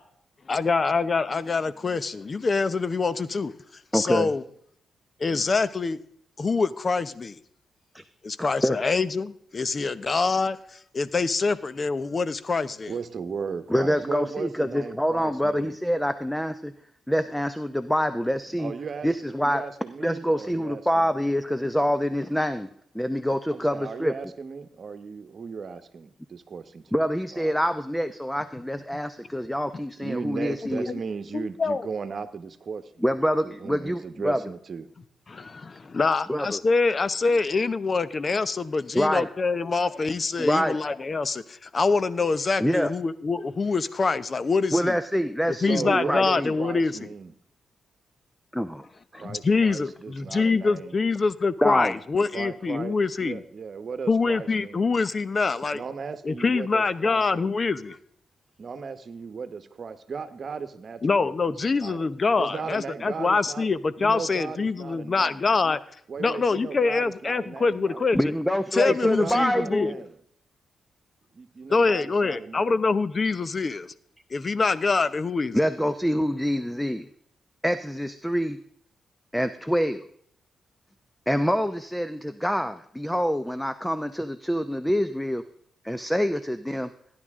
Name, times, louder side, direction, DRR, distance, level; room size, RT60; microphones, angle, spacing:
voice 1, 0.5-3.5 3.9-4.4 5.2-6.0 6.4-7.4 8.2-12.9 30.6-31.0 31.3-31.9 35.3-45.0 45.5-47.0 49.1-53.4 54.1-55.8 56.2-58.0 61.0-65.8 66.2-68.2 68.7-69.9 71.7-73.9 74.3-75.6, left 4 dB, 40° left, 15 dB, 0.7 m, -25 dB
voice 2, 3.9-4.3 7.9-8.0 8.4-8.8 13.7-16.7 17.1-18.7 19.0-19.6 20.0-22.7 22.9-24.1 26.9-30.9 33.0-34.4 36.3-36.6 38.9-39.3 40.4-40.8 42.6-42.9 44.7-46.5 48.5-48.8 49.1-49.2 51.6-51.9 68.1-70.0 75.5-77.1 77.6-78.6 79.3-80.0 81.3-85.4 85.8-86.9, equal, 5° left, 12 dB, 0.7 m, -26 dB
voice 3, 12.9-15.8 18.6-21.1 23.5-27.1 27.3-27.6 30.0-33.0 33.4-34.9 37.3-37.4 45.6-47.3 49.1-51.0 52.3-54.8 55.7-57.6 58.6-61.5 61.8-62.1 62.4-63.7 64.0-65.8 66.1-68.0 68.9-70.1 71.3-72.8, right 5 dB, 55° right, 11 dB, 1.1 m, -36 dB
14.5 x 10.5 x 3.6 m, 0.65 s
cardioid pair, 75°, 0 cm